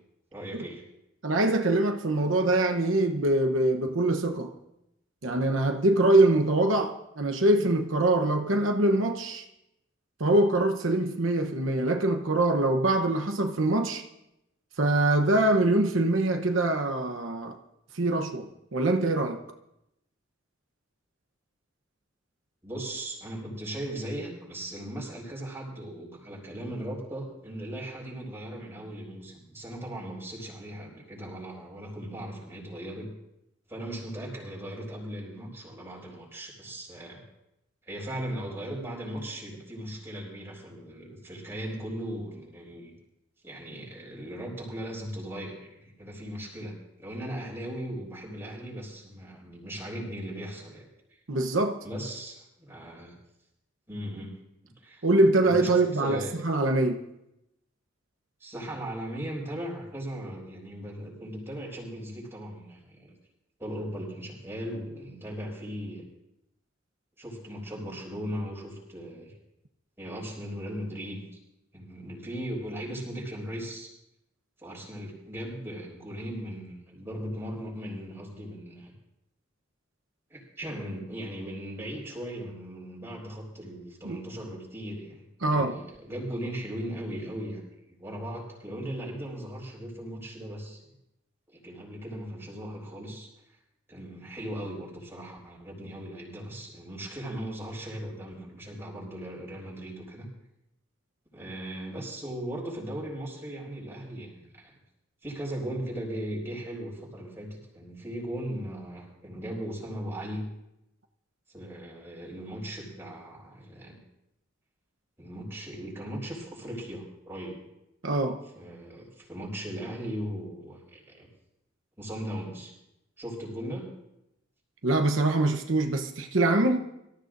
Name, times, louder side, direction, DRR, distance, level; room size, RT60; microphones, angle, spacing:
voice 1, 0.3-0.8 22.6-33.1 33.7-37.2 37.8-42.9 43.4-50.9 51.8-53.1 53.9-54.3 54.8-55.1 55.4-56.3 58.4-63.1 63.6-66.0 67.2-69.3 70.0-71.2 71.7-73.9 74.6-78.9 80.3-87.6 88.0-90.8 91.5-93.3 93.9-100.2 101.3-104.8 105.2-110.4 111.5-114.0 115.2-117.6 118.5-121.3 122.0-122.7 123.2-123.9, right 1 dB, 10° right, -4 dB, 6.2 m, -38 dB
voice 2, 1.2-4.5 5.2-9.4 10.2-14.0 14.8-17.6 17.9-19.4 51.3-51.8 55.0-57.1 84.0-84.2 85.4-85.8 118.0-118.4 124.8-126.9, right 2 dB, 80° right, 4 dB, 1.0 m, -24 dB
24.5 x 15.0 x 2.7 m, 0.86 s
head